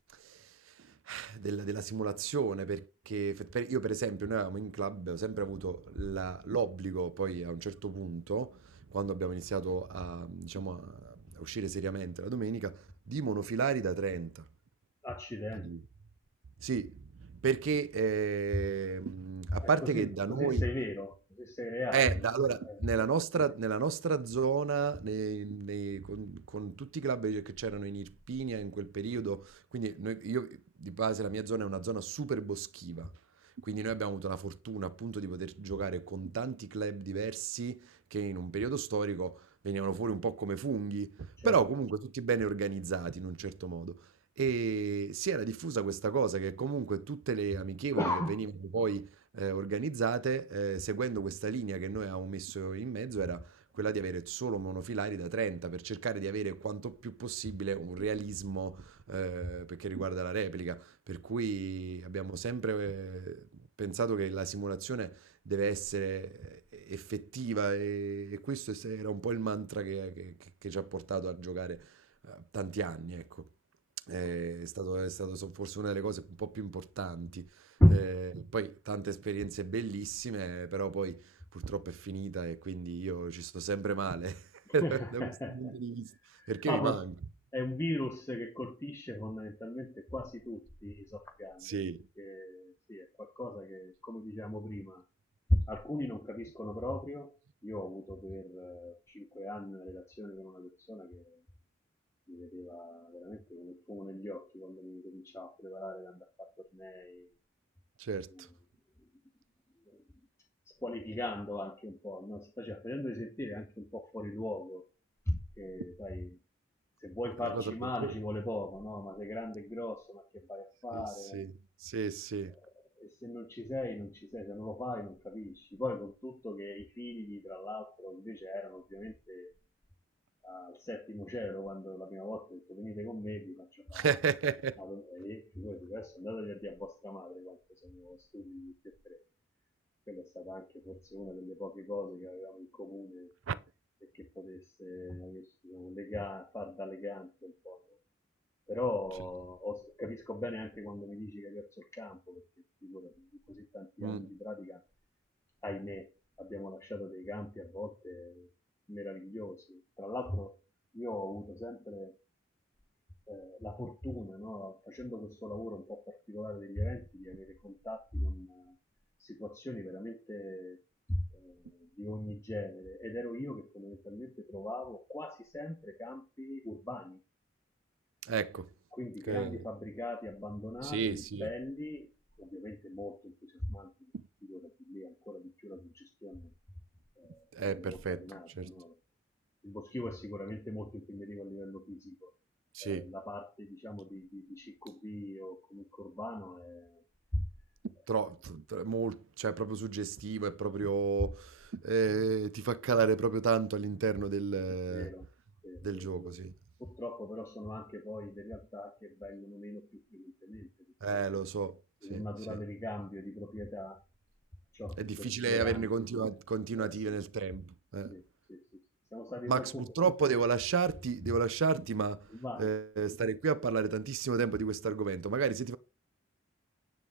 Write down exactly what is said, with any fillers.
della, della simulazione, perché per- io per esempio noi avevamo in club, ho sempre avuto la- l'obbligo, poi a un certo punto, quando abbiamo iniziato a, diciamo, a a uscire seriamente la domenica, di monofilari da trenta. Accidenti. Sì, perché ehm, a Eh, parte che così, da così noi... sei vero, così sei Eh, reale. da- allora, Eh, nella nostra, nella nostra zona, nei- nei- con, con tutti i club che c'erano in Irpinia in quel periodo, quindi noi- io di base la mia zona è una zona super boschiva, quindi noi abbiamo avuto la fortuna appunto di poter giocare con tanti club diversi che in un periodo storico venivano fuori un po' come funghi, però certo. comunque tutti bene organizzati in un certo modo. E si era diffusa questa cosa che comunque tutte le amichevoli che venivano poi eh, organizzate, eh, seguendo questa linea che noi avevamo messo in mezzo, era quella di avere solo monofilari da trenta per cercare di avere quanto più possibile un realismo eh, perché riguarda la replica. Per cui abbiamo sempre eh, pensato che la simulazione deve essere eh, effettiva e, e questo è- era un po' il mantra che, che- che- che ci ha portato a giocare eh, tanti anni, ecco. È stato, è stato so- forse una delle cose un po' più importanti. Eh, poi tante esperienze bellissime, però poi purtroppo è finita e quindi io ci sto sempre male da questo punto di vista, perché mi No, ma manca. è un virus che colpisce fondamentalmente quasi tutti i soft gunner, Sì, perché sì, è qualcosa che, come dicevamo prima, alcuni non capiscono proprio. Io ho avuto per cinque anni una relazione con una persona che mi vedeva veramente con il fumo negli occhi quando mi cominciavo a preparare ad andare a fare tornei, certo. squalificando anche un po', no? Si faceva facendo sentire anche un po' fuori luogo, che sai, se vuoi La cosa farci male ci brutta. vuole poco, no? Ma sei grande e grosso, ma che vai a Sì, fare? sì, sì, sì. Eh, E se non ci sei, non ci sei, se non lo fai non capisci. Poi con tutto che i figli, tra l'altro, invece erano ovviamente al settimo cielo quando la prima volta ho detto venite con me, vi faccio fare. Ma e figurati, adesso andatevi a dire a vostra madre quanto sono stupidi tutti e tre. Quella è stata anche forse una delle poche cose che avevamo in comune e che potesse averci un lega- far da legante un po'. No? Però Cioè, ho- capisco bene anche quando mi dici che hai perso il campo, perché figurati, in così tanti anni mm, di pratica, ahimè, abbiamo lasciato dei campi a volte meravigliosi. Tra l'altro io ho avuto sempre eh, la fortuna, no, facendo questo lavoro un po' particolare degli eventi, di avere contatti con eh, situazioni veramente eh, di ogni genere, ed ero io che fondamentalmente trovavo quasi sempre campi urbani, ecco, quindi grandi che- fabbricati sì, abbandonati, sì, belli, ovviamente molto entusiasmanti, figurati lì ancora di più la suggestione eh, è è molto perfetto, allenata, certo. no? Il boschivo è sicuramente molto impegnativo a livello fisico, eh, Sì, la parte diciamo di, di, di C Q B o comunque urbano è, tro- tro- tro- mol- cioè proprio suggestivo, è proprio eh, ti fa calare proprio tanto all'interno è del, vero, vero, del vero. gioco, sì. Purtroppo però sono anche poi delle realtà che vengono meno più frequentemente Eh, perché lo so, in un sì, sì. naturale ricambio di proprietà ciò È che difficile averne consideravamo continua- continuative nel tempo. eh. sì, sì, sì, sì. Siamo stati Max, troppo purtroppo devo lasciarti, devo lasciarti, ma vai. eh, stare qui a parlare tantissimo tempo di questo argomento. Magari se ti fa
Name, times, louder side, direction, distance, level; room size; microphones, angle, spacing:
voice 1, 0.2-14.4 15.6-15.8 16.6-16.9 17.2-20.6 21.9-33.1 33.6-44.0 44.4-48.1 48.4-48.5 48.7-49.1 49.3-63.4 63.8-73.5 74.1-81.2 81.5-84.5 84.7-85.3 85.6-86.1 86.5-87.0 91.6-92.0 108.0-108.5 117.4-117.6 118.0-118.1 120.9-121.0 121.3-121.5 121.8-122.5 133.9-134.8 143.5-143.6 154.0-154.2 178.2-178.7 179.3-179.6 180.8-181.5 187.5-188.3 188.6-188.7 192.7-193.1 197.8-205.1 205.8-206.5 211.0-211.8 212.1-212.2 212.5-212.6 215.0-218.1 219.5-222.3 222.6-225.8, right 5 dB, 90° right, 0.5 m, -33 dB
voice 2, 15.0-15.7 18.5-18.6 19.5-22.2 22.6-23.1 41.4-41.6 48.0-48.5 74.2-74.4 77.8-78.1 84.7-85.7 86.4-87.1 87.5-91.8 92.2-95.0 95.5-97.4 97.6-101.4 102.3-107.3 108.3-108.5 109.0-109.1 109.9-110.0 110.7-114.9 115.3-116.4 117.0-121.5 123.0-129.5 130.4-134.1 134.8-139.2 140.1-143.3 144.0-148.0 148.7-152.5 152.8-154.8 155.6-156.1 156.4-158.5 158.9-160.5 160.9-162.2 163.3-168.8 169.2-170.8 171.1-177.2 178.9-182.1 182.4-184.1 184.4-186.5 187.2-189.0 189.6-192.3 192.8-197.0 197.3-197.5 204.9-205.3 205.6-206.4 206.8-210.7 211.1-211.2 212.0-214.0 214.7-215.9 216.8-217.2 218.1-218.2 218.5-218.8 219.1-219.9 222.3-222.7, left 1 dB, 15° left, 0.8 m, -39 dB
9.9 x 9.0 x 3.7 m
head